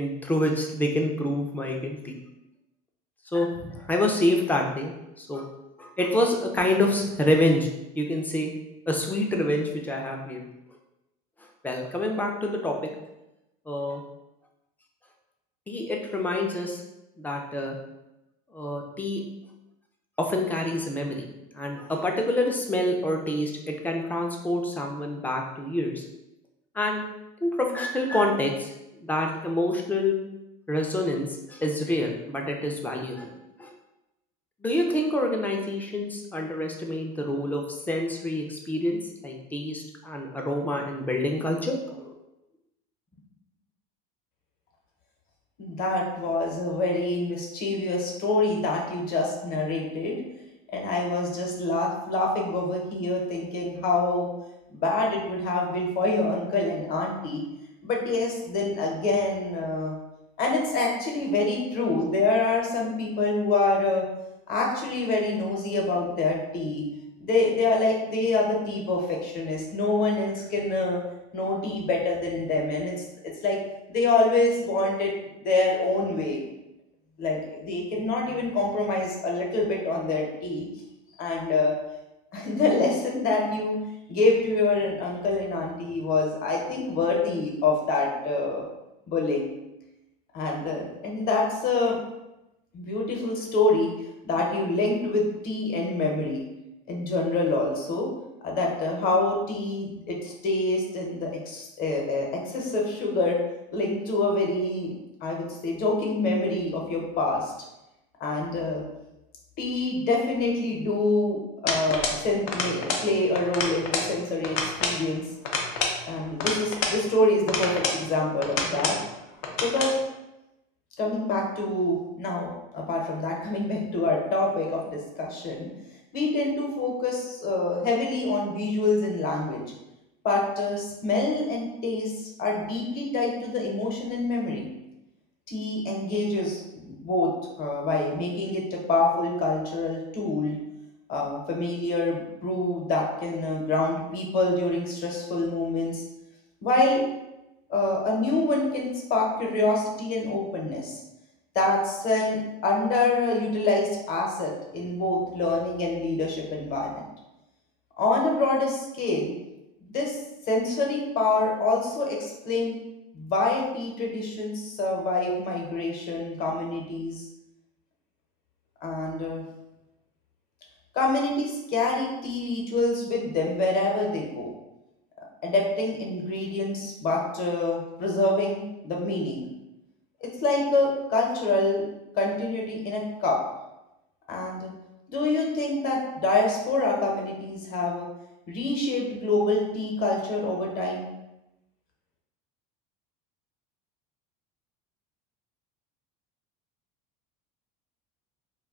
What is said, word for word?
through which they can prove my guilty. So I was saved that day. So it was a kind of s- revenge, you can say, a sweet revenge which I have given. Well, coming back to the topic, uh, tea, it reminds us that uh, uh, tea often carries a memory, and a particular smell or taste it can transport someone back to years. And in professional context, that emotional resonance is real, but it is valuable. Do you think organizations underestimate the role of sensory experience like taste and aroma in building culture? That was a very mischievous story that you just narrated. And I was just laugh, laughing over here, thinking how bad it would have been for your uncle and auntie. But yes, then again, uh, and it's actually very true. There are some people who are uh, actually very nosy about their tea. They, they are like, they are the tea perfectionist. No one else can uh, know tea better than them. And it's, it's like, they always want it their own way. Like they cannot even compromise a little bit on their tea. And uh, the lesson that you gave to your uncle and auntie was, I think, worthy of that uh, bullying. And uh, and that's a beautiful story that you linked with tea and memory in general also, uh, that uh, how tea, its taste and the ex- uh, uh, excessive sugar linked to a very, I would say, joking memory of your past. And uh, tea definitely do uh, sen- may- play a role in the sensory experience. And this is this story is the perfect example of that. Because coming back to now, apart from that, coming back to our topic of discussion, we tend to focus uh, heavily on visuals and language, but uh, smell and taste are deeply tied to the emotion and memory. Tea engages both uh, by making it a powerful cultural tool, uh, familiar brew that can uh, ground people during stressful moments, while uh, a new one can spark curiosity and openness. That's an underutilized asset in both learning and leadership environment. On a broader scale, this sensory power also explain why tea traditions survive migration, communities, and uh, communities carry tea rituals with them wherever they go, adapting ingredients but uh, preserving the meaning. It's like a cultural continuity in a cup. And do you think that diaspora communities have reshaped global tea culture over time?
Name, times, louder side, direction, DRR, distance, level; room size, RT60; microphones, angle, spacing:
voice 1, 0.0-2.2 3.3-5.5 5.8-7.7 8.0-8.5 8.9-10.5 11.6-12.9 13.7-14.0 15.7-16.8 17.2-17.8 18.5-19.2 20.2-21.2 21.5-26.0 26.7-27.0 27.4-30.2 30.7-33.3 33.6-33.7 34.6-42.1, left 1 dB, 10° left, 1 dB, 0.4 m, -27 dB
voice 2, 45.6-50.2 50.7-54.3 54.7-57.4 57.8-60.0 60.4-64.0 64.5-66.8 67.2-71.0 71.3-72.9 73.4-73.6 73.9-75.1 75.4-76.4 77.2-80.7 81.2-81.8 82.3-83.8 84.1-88.6 89.1-89.5 90.3-92.0 92.7-93.9 94.2-96.4 96.9-98.1 98.4-103.4 103.7-104.9 105.2-107.5 108.2-108.8 109.6-115.3 116.1-119.0 119.6-120.0 121.0-125.7 126.1-129.6 130.2-134.7 135.5-136.6 136.9-137.3 137.6-140.6 141.1-146.0 146.6-147.0 147.7-151.0 151.5-157.0 158.0-159.3 159.8-160.2 160.5-162.7 163.1-167.2 168.8-169.4 170.9-174.5 175.4-179.5 180.2-181.9 182.1-183.4 184.3-184.7 185.1-188.1 188.5-191.1, left 2 dB, 50° left, -1 dB, 0.8 m, -26 dB
sound 1, 111.7-112.2 112.5-113.1 113.4-114.1 114.4-115.0 115.4-117.0 117.5-118.0 118.4-119.0 119.4-120.0, left 4 dB, 90° left, 0.5 m, -28 dB
2.2 x 2.2 x 3.5 m, 0.93 s
supercardioid pair, 125°, 20 cm